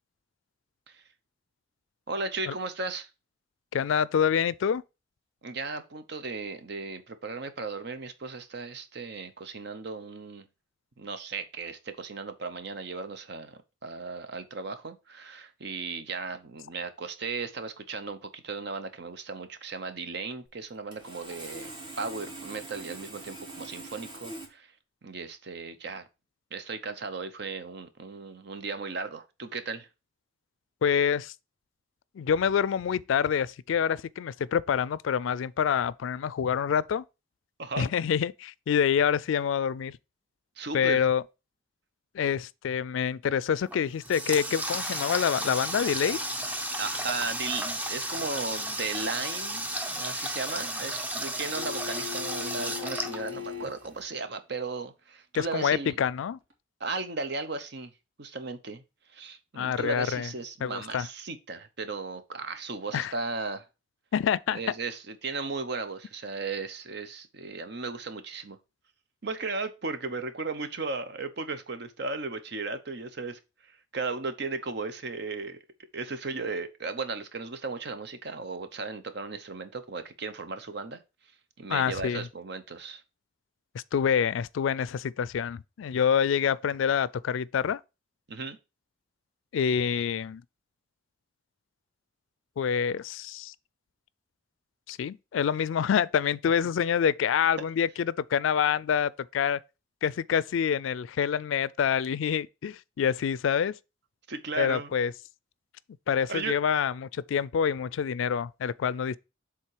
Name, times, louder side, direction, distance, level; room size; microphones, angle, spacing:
voice 1, 2.1-3.1 5.4-10.4 11.0-21.7 22.0-24.7 25.0-26.0 26.5-29.9 37.6-37.9 40.6-41.1 46.8-56.0 56.8-57.9 58.2-58.8 59.1-63.7 64.5-68.6 69.2-73.4 73.7-75.6 75.9-81.0 81.6-83.0 88.3-88.6 104.3-104.9 106.3-106.6, right 4 dB, 60° right, 0.8 m, -36 dB
voice 2, 3.7-4.8 30.8-31.3 32.2-37.0 37.8-40.0 40.7-41.2 42.1-46.2 55.3-56.4 59.6-60.3 60.6-61.1 62.9-63.1 64.1-64.6 81.7-82.3 83.7-87.8 89.5-90.4 92.6-93.5 94.9-99.6 100.0-103.7 104.6-105.1 106.1-109.2, left 7 dB, 85° left, 0.3 m, -27 dB
Sawing, 20.5-20.6 20.9-24.5, right 2 dB, 25° right, 1.5 m, -43 dB
Water tap faucet, 43.7-53.9, right 1 dB, 10° right, 0.6 m, -33 dB
sound 1, 51.5-53.9 56.5-56.6, left 8 dB, 80° right, 2.3 m, -39 dB
7.3 x 3.6 x 4.7 m
head